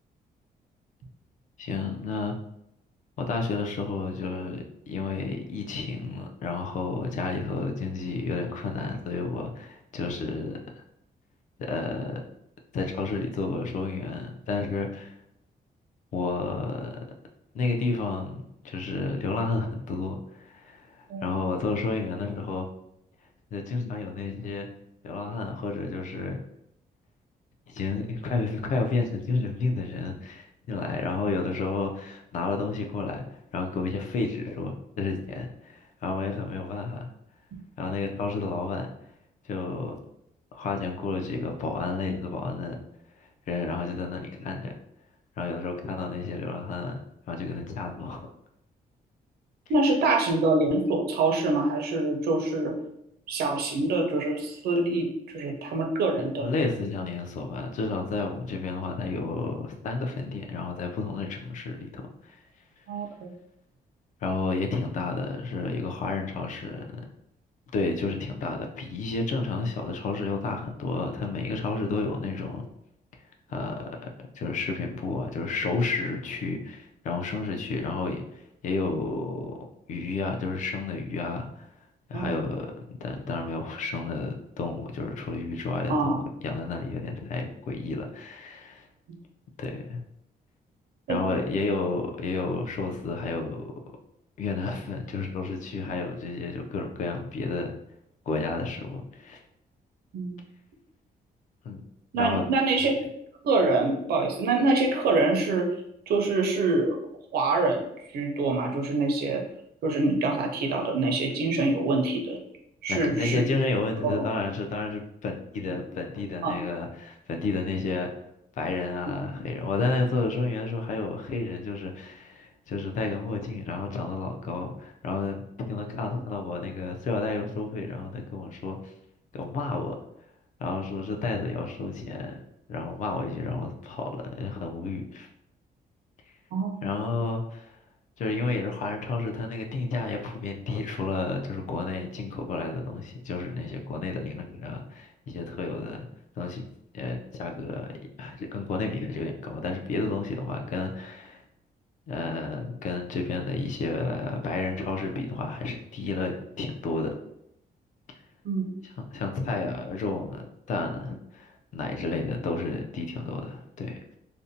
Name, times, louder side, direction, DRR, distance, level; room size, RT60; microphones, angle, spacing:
voice 1, 1.6-2.4 3.2-10.6 11.6-12.2 12.7-15.2 16.1-17.0 17.5-22.7 23.5-24.7 25.0-26.4 27.7-37.1 37.8-38.9 39.4-40.0 40.5-42.8 43.5-44.7 45.4-47.0 47.3-48.3 56.4-62.4 64.2-67.0 67.7-72.6 73.5-79.6 79.9-81.7 82.1-88.9 89.6-90.0 91.1-93.6 94.4-97.7 98.3-99.4 101.6-101.8 102.1-102.4 102.8-102.9 112.9-118.1 118.6-128.9 129.3-130.0 130.6-132.4 132.7-135.3 136.8-137.8 138.2-146.1 146.4-146.7 146.9-147.9 148.2-151.4 152.1-157.1 158.8-164.2, left 3 dB, 50° left, 3 dB, 0.4 m, -31 dB
voice 2, 21.1-21.4 49.7-52.7 53.3-56.5 62.9-63.3 82.1-82.4 85.9-86.2 91.1-91.2 100.1-100.4 102.1-103.1 103.4-105.7 106.1-107.0 107.3-107.8 108.1-109.4 109.8-112.4 112.8-113.5 114.0-114.2 115.7-115.8 116.4-116.6 136.5-136.8 158.4-158.6, right 3 dB, 80° right, 2 dB, 0.5 m, -25 dB
2.5 x 2.1 x 2.6 m, 0.76 s
cardioid pair, 155°, 16 cm